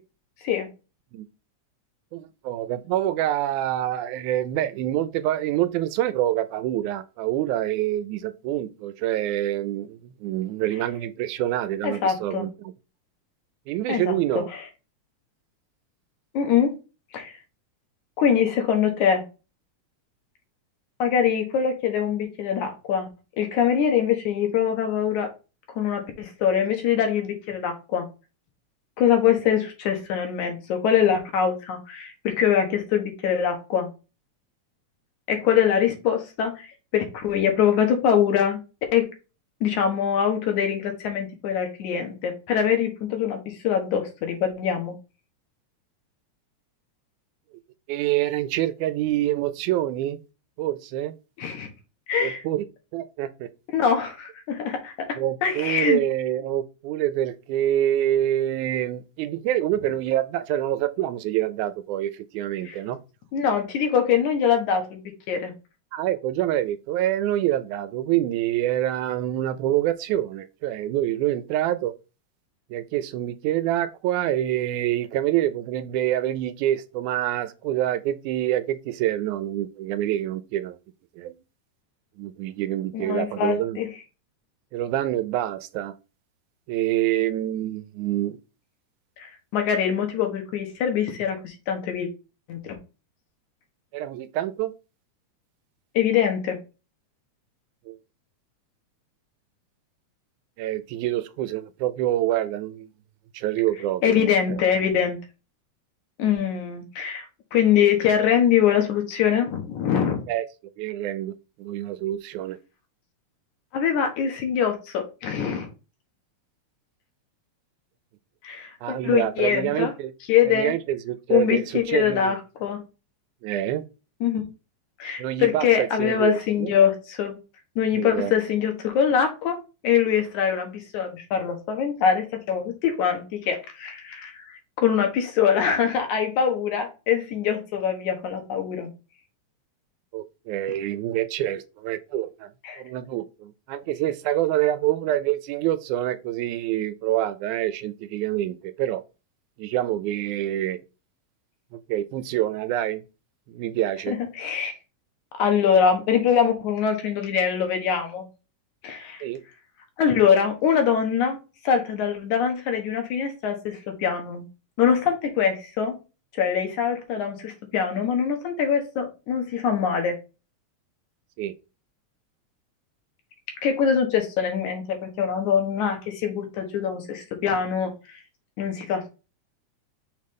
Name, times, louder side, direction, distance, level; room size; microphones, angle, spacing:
voice 1, 2.1-12.7 13.7-14.5 47.9-50.2 50.6-51.1 52.2-52.7 52.9-53.5 55.2-63.0 65.9-71.9 72.7-80.8 81.2-81.3 82.2-83.8 84.7-86.0 86.7-88.4 93.9-94.7 97.9-98.0 100.6-102.9 103.3-104.6 110.3-110.4 110.8-112.6 118.8-120.1 120.4-122.4 123.4-123.8 125.2-126.7 127.9-128.3 140.1-142.5 142.8-149.0 149.6-150.8 151.9-153.0 153.5-154.2 159.2-159.4 171.4-171.5, right 13 dB, 90° right, 2.1 m, -26 dB
voice 2, 11.8-12.5 13.9-14.2 14.5-14.6 16.3-16.7 17.1-17.4 18.2-19.2 21.0-23.1 23.4-25.3 25.8-28.1 29.0-33.9 35.3-38.6 38.9-39.1 39.6-45.0 51.4-51.7 52.1-52.4 53.7-55.1 55.4-56.0 62.6-62.8 63.3-65.5 82.9-83.9 89.2-92.1 92.5-92.8 95.9-96.6 104.0-105.2 106.2-107.3 107.5-110.2 113.7-115.7 118.4-119.9 120.3-120.7 121.3-122.8 124.2-124.4 125.0-127.3 127.8-129.6 129.8-138.9 142.6-142.8 154.1-154.7 155.4-158.3 158.8-159.2 160.0-161.4 161.6-164.4 164.8-166.0 166.4-170.2 173.6-177.9 178.6-179.1, left 8 dB, 80° left, 2.7 m, -23 dB
6.2 x 3.2 x 5.2 m
omnidirectional pair, 3.4 m